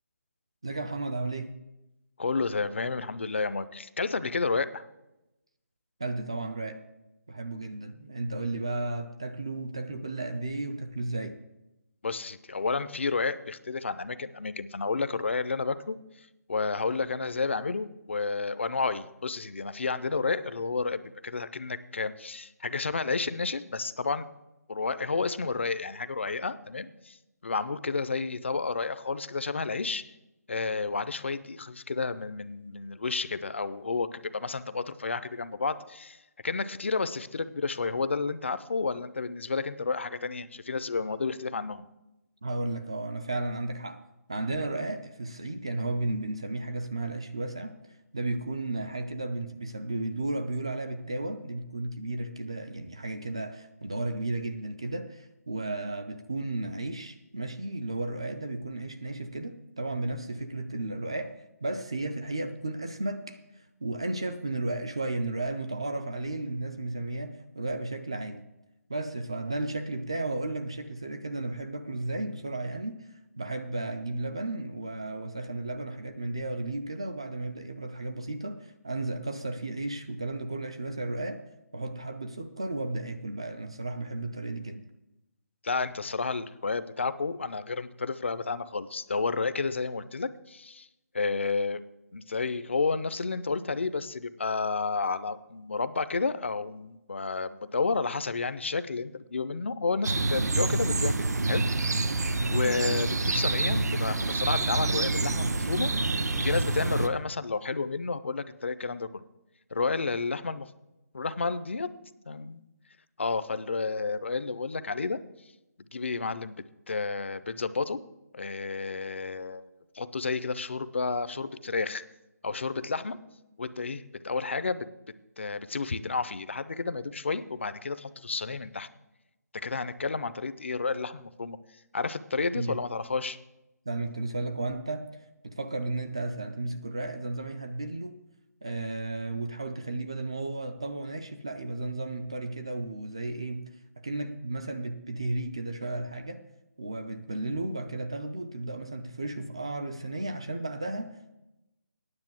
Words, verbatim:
ازيك يا محمد عامل ايه؟ كله تمام الحمد لله يا مايكل. كلت قبل كده رقاق؟ اكلت طبعا رايق. بحبه جدا. انت قول لي بقى، بتاكله بتاكله كل قد ايه وبتاكله ازاي؟ بص يا سيدي، اولا في رقاق بيختلف عن اماكن اماكن، فانا هقول لك الرقاق اللي انا باكله وهقول لك انا ازاي بعمله و... وانواعه ايه. بص يا سيدي، انا في عندنا رقاق اللي هو رقاق بيبقى كده كأنك حاجه شبه العيش الناشف، بس طبعا رقاق هو اسمه من الرقاق، يعني حاجه رقيقه تمام. بيبقى معمول كده زي طبقه رقيقه خالص كده شبه العيش، آه وعليه شويه دقيق خفيف كده من من من الوش كده، او هو ك- بيبقى مثلا طبقات رفيعه كده جنب بعض، اكنك فطيره بس فطيره كبيره شويه. هو ده اللي انت عارفه، ولا انت بالنسبه لك انت الرقاق حاجه تانية؟ عشان في ناس بيبقى الموضوع بيختلف عنهم. هقول لك، اه انا فعلا عندك حق. عندنا رقاق في الصعيد، يعني هو بن بنسميه حاجه اسمها العيش الواسع. ده بيكون حاجه كده بن- بيسب- بيدور بيقول عليها بالتاوه. دي بتكون كبيره كده، يعني حاجه كده مدوره كبيره جدا كده. وبتكون عيش ماشي. اللي هو الرقاق ده بيكون عيش ناشف كده، طبعا بنفس فكره الرقاق، بس هي في الحقيقه بتكون اسمك وانشف من الرقاق شويه، من الرقاق المتعارف عليه اللي الناس مسمياه رقاق بشكل عادي. بس فده الشكل بتاعي، واقول لك بشكل سريع كده انا بحب اكله ازاي بسرعه يعني. بحب اجيب لبن و- واسخن اللبن وحاجات من دي واغليه كده، وبعد ما يبدا يبرد حاجات بسيطه انزل اكسر فيه عيش والكلام ده كله، عيش واسع الرقاق، واحط حبه سكر وابدا اكل بقى. انا الصراحه بحب الطريقه دي جدا. لا انت الصراحه الروايه بتاعكو انا غير مختلف الروايه بتاعنا خالص. ده هو الروايه كده زي ما قلت لك، آه، زي هو نفس اللي انت قلت عليه، بس بيبقى على مربع كده او مدور على حسب يعني الشكل اللي انت بتجيبه منه. هو الناس بت- بتبيعه كده، بتبيعه كده حلو. وبتجيب صينيه، بيبقى بصراحه بيتعمل رقاق باللحمه المفرومه. في ناس بتعمل رقاق مثلا لو حلو منه هقول لك الطريقه الكلام ده كله. الرقاق اللحمه المفرومه، اللحمه ديت، اه فالرقاق اللي بقول لك عليه ده، بتجيب ايه يا معلم؟ بت بتظبطه، آه، بتحطه زي كده في شوربه في شوربه فراخ او شوربه لحمه. وانت ايه بت اول حاجه بت بت بتسيبه فيه، تنقعه فيه لحد كده ما يدوب شويه، وبعد كده تحطه في الصينيه من تحت. انت كده هنتكلم عن طريقه ايه الرقاق اللحمه المفرومه. عارف الطريقه دي ولا ما تعرفهاش؟ ده انا كنت لسه هقول لك، هو انت بتفكر ان انت مثلا تمسك الرقاق زي نظام هتبله، آه وتحاول تخليه بدل ما هو طبعه ناشف، لا يبقى زي نظام طري كده، وزي ايه، اكنك مثلا بت- بتهريه كده شويه ولا حاجه، وبتبلله وبعد كده تاخده وتبدا مثلا تفرشه في قعر الصينيه، عشان بعدها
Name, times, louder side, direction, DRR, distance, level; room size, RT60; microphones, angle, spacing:
voice 1, 0.6-1.5 6.0-6.8 7.3-11.4 42.4-44.0 44.3-61.3 61.6-68.4 68.9-73.1 73.4-81.4 81.7-84.9 132.5-132.8 133.9-135.1 135.4-138.2 138.6-143.7 144.0-146.4 146.8-151.4, right 2 dB, 20° right, 7 dB, 0.3 m, -34 dB
voice 2, 2.2-4.9 12.0-24.3 24.7-27.2 27.4-30.0 30.5-41.8 85.6-90.9 91.1-91.8 92.1-101.1 101.5-101.9 102.5-109.2 109.7-110.7 111.1-111.9 112.3-112.6 113.2-115.2 115.9-118.0 118.3-119.6 119.9-122.0 122.4-123.2 123.6-124.9 125.4-128.9 129.5-131.6 131.9-133.4, left 4 dB, 45° left, 14 dB, 0.5 m, -31 dB
sound 1, 100.0-107.1, right 3 dB, 75° right, 0.8 m, -27 dB
9.7 x 7.5 x 7.4 m, 0.92 s
hypercardioid pair, 180°, 9 cm